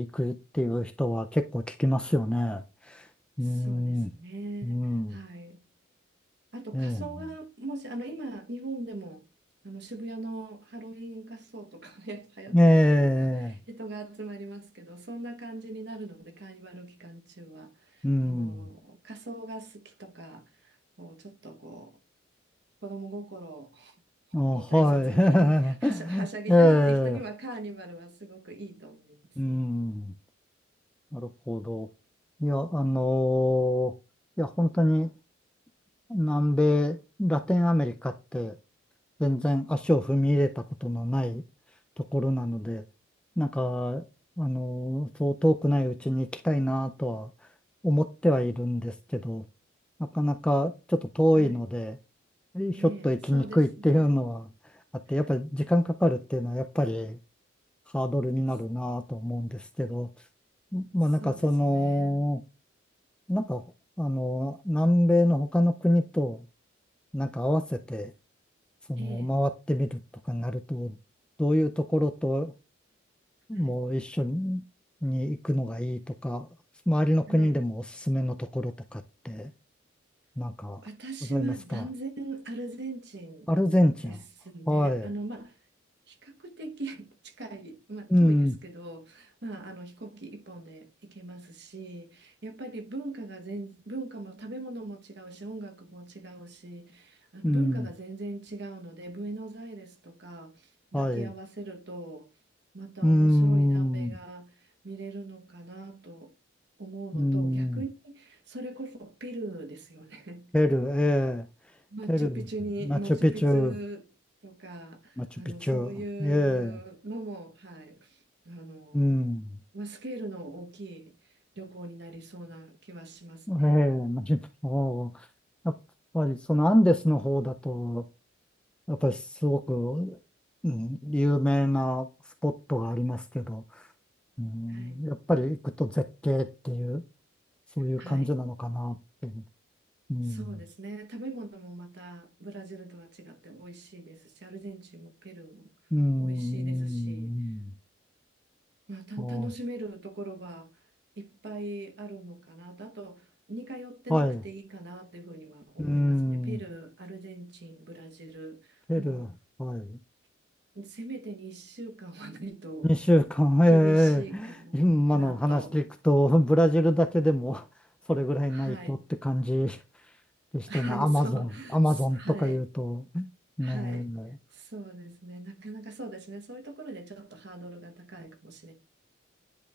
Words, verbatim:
行くっていう人は結構聞きますよね。うそうですん、うね。ん、はい。あと仮装が、えもし、あの、今、日本でも、あの渋谷のハロウィン仮装とか流行っえ、てるじゃないですか。ええ、人が集まりますけど、そんな感じになるので、カーニバル期間中は、うん、こう、仮装が好きとか、こう、ちょっとこう、子供心をあ、を大切にはしゃ、はしゃぎい。たいって人には、ええ、カーニバルはすごくいいと思いまうす。ん、なるほど。いや、あのーいや、本当に南米、ラテンアメリカって全然足を踏み入れたことのないところなので、なんか、あのーそう遠くないうちに行きたいなとは思ってはいるんですけど、なかなかちょっと遠いはい。ので、ひょっとええ、行きにそうですね。くいっていうのはあって、やっぱり時間かかるっていうのはやっぱりハードルになるなと思うんですけど、まあなんかそそうですね。の、なんかあの、南米の他の国となんか合わせて、そええ、の回ってみるとかになると、どういうところとはい。もう一緒に行くのがいいとか、周りのはい。国でもおすすめのところとかって、なんかござい私はますか？断然アルゼンチアルゼンチン。ンですね。あはい。の、まあ、比較的近い、まあ、遠いですうん。けど、まあ、あの飛行機一本で行けますし、やっぱり文化が全、文化も食べ物も違うし、音楽も違うし、あの文化がうん。全然違うので、ブエノスアイレスとか抱き合はい。わせると、またう面白い南米ん。が見れるのかなと思ううのと、逆にん。それこそペルーですよね。ペルー、ええ、マペルー、チュピチュに、マチュマチュピチュー、チュとか、マチュあの、そうピチュー、ええ、いうのも、はい、あうの、ん。まあ、スケールの大きい旅行になりそうな気はしますえね。え、マチュピチュー、やっぱりそのアンデスの方だと、やっぱりすごく、うん、有名なスポットがありますけど、うはい、ん、やっぱり行くと絶景っていう、そういうはい、感じなのかなって。うそうでん、すね。食べ物もまたブラジルとは違って美味しいですし、アルゼンチンもペルーうも美味しいですし、ん、まあ、た楽しめるところはいっぱいあるのかなと、あと似通ってなはい。くていいかなというふうにはう思いますね。ペん、ルー、アルゼンチン、ブラジル、ペルー、もはい。うせめてにしゅうかんはないとにしゅうかん、厳えしいかえ、今の話でなと。いくと、ブラジルだけでもそれぐらいないはい。とって感じでしたね。アマそう、ゾン、アマゾンとか言うはい。と、はい。ねそうですね。なかなかそうですね。そういうところでちょっとハードルが高いかもしれない。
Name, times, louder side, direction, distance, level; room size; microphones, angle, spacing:
voice 1, 0.0-3.1 3.4-4.1 4.6-5.2 6.7-7.0 12.5-13.6 18.0-18.7 24.3-27.2 29.4-30.1 31.1-31.9 32.4-33.9 34.4-35.1 36.1-38.5 39.2-41.4 42.0-42.8 43.4-44.0 44.4-47.3 47.8-49.4 50.0-52.0 52.5-54.5 55.1-57.2 57.9-60.1 60.7-62.4 63.3-63.6 64.0-66.4 67.1-68.1 68.9-70.0 70.3-71.0 71.4-72.5 73.5-74.6 75.0-76.5 76.9-79.5 80.4-80.8 81.3-81.8 83.5-84.2 84.7-85.1 88.1-88.6 97.4-97.9 100.9-101.3 103.0-104.1 107.1-107.8 110.5-111.5 112.1-112.4 112.9-113.7 115.2-115.9 116.2-116.8 118.9-119.5 123.5-125.3 125.6-125.7 126.1-128.0 128.9-130.2 130.6-132.1 132.4-133.8 134.4-137.0 137.8-139.0 139.2-139.4 140.1-140.5 145.9-147.7 149.2-149.5 154.1-154.4 155.8-156.6 158.9-159.3 159.6-160.0 162.9-167.7 168.1-169.0 169.2-169.8 170.5-173.3 173.6-174.3, left 1 dB, 5° left, 0.3 m, -26 dB
voice 2, 3.4-5.7 6.5-9.2 9.6-22.0 22.8-24.0 24.3-29.2 29.5-29.6 51.3-51.6 52.7-54.1 61.2-62.2 69.0-69.3 73.5-73.8 77.2-77.6 80.8-83.5 84.0-85.6 86.1-102.3 102.7-106.3 106.8-110.5 111.9-114.0 114.4-118.2 118.4-119.2 119.7-121.2 121.6-123.9 134.7-135.1 138.0-138.3 140.2-145.7 146.2-147.3 148.9-150.7 151.2-159.3 160.7-162.9 163.7-164.8 165.1-165.7 168.5-169.0 170.7-172.6 173.6-174.1 174.5-178.7, right 2 dB, 55° right, 1.0 m, -41 dB
10.0 x 5.1 x 2.3 m
head